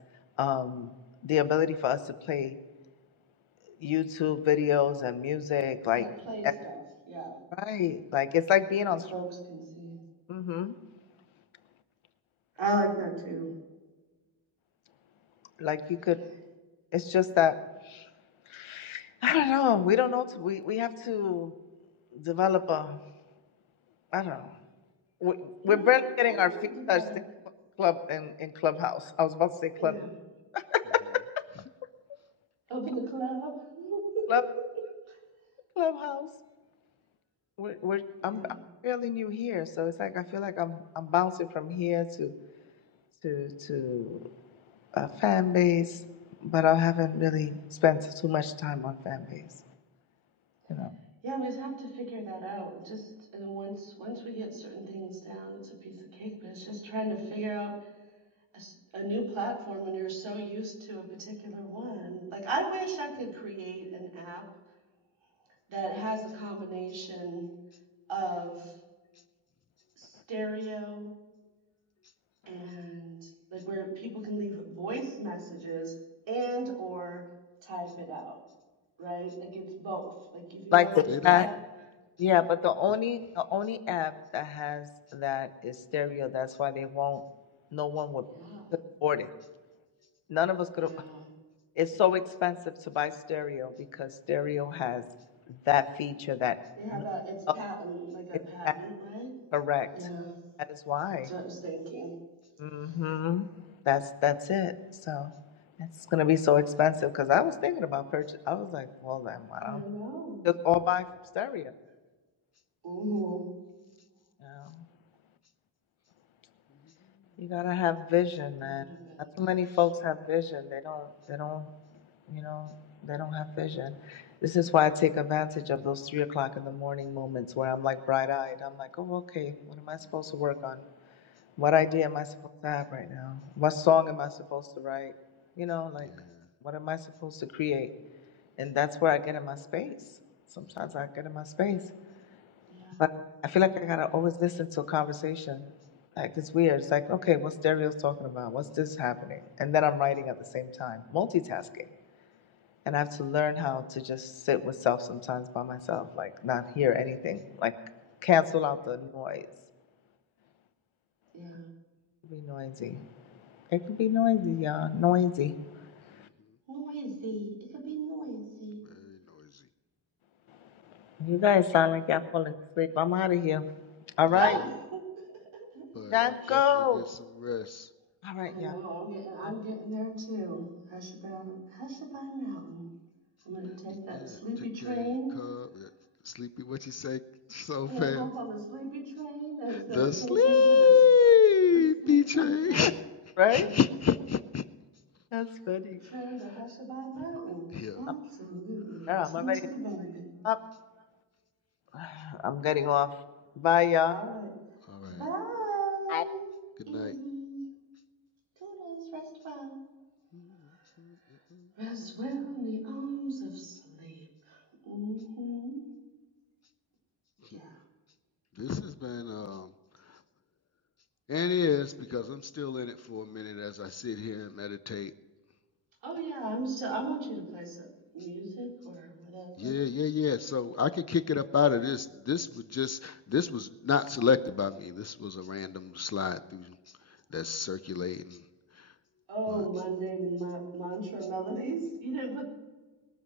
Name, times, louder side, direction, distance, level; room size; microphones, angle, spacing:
voice 1, 0.4-0.9 1.2-2.0 2.2-2.5 3.8-6.1 6.4-6.5 7.6-9.0 10.3-10.8 15.6-16.2 16.9-17.5 17.9-18.1 18.5-21.5 22.1-23.0 24.1-24.6 25.2-26.5 26.9-27.0 27.8-30.0 30.5-31.2 34.3-34.4 35.8-36.3 37.6-38.5 38.8-42.3 43.2-44.2 44.9-46.0 46.4-49.5 50.7-50.9 80.7-81.5 82.2-87.2 87.7-88.3 89.0-89.3 90.3-90.9 91.8-95.0 95.5-96.6 96.9-97.0 98.6-98.7 99.5-99.9 100.7-101.3 102.6-103.5 103.9-104.7 105.1-105.3 105.8-109.8 110.4-111.1 111.3-111.7 114.4-114.8 117.4-118.8 119.4-121.7 122.3-122.7 123.0-130.8 131.6-132.3 132.6-135.1 135.6-136.1 136.6-137.9 138.6-139.9 140.6-141.8 143.0-143.1 143.4-145.7 146.2-151.8 152.9-157.7 158.2-159.4 162.3-163.0 163.7-165.5 171.2-173.7 174.2-174.6 176.1-177.1 178.2-178.7 179.4-179.5 192.8-192.9 193.4-193.7 195.3-196.0 199.1-199.6 200.4-200.6 201.9-203.1 203.6-204.2 206.1-206.2, left 10 dB, 85° left, 1.1 m, -28 dB
voice 2, 5.9-7.4 8.9-10.0 12.6-13.5 16.2-16.3 25.6-27.2 29.8-30.2 32.7-34.4 38.2-38.6 51.2-57.7 58.5-64.4 65.7-67.5 68.1-68.7 70.0-71.1 72.5-76.0 76.3-77.2 77.6-78.3 79.0-81.5 88.3-88.7 90.8-91.3 96.8-99.3 99.9-100.4 101.1-102.2 109.6-110.5 112.8-113.4 118.6-119.3 142.7-143.1 161.3-161.7 166.7-168.8 174.4-175.2 175.5-175.9 176.4-176.6 178.5-182.9 183.5-185.3 187.9-190.9 191.7-192.9 193.5-193.9 196.1-200.3 204.1-204.5 205.1-206.5 206.9-207.6 208.6-209.7 211.8-214.6 214.9-215.8 217.5-217.8 226.0-227.9 228.1-229.8 239.3-242.4, right 2 dB, 75° right, 4.3 m, -36 dB
voice 3, 177.4-177.9 184.1-184.4 184.8-185.1 185.4-185.9 186.3-187.2 187.5-188.3 189.7-192.9 193.5-194.6 197.7-198.0 204.9-205.2 206.9-207.1 218.6-219.7 221.3-225.1 229.6-236.7 237.3-238.4, left 7 dB, 35° left, 0.4 m, -27 dB
21.0 x 7.4 x 6.2 m
wide cardioid pair, 145°, 47 cm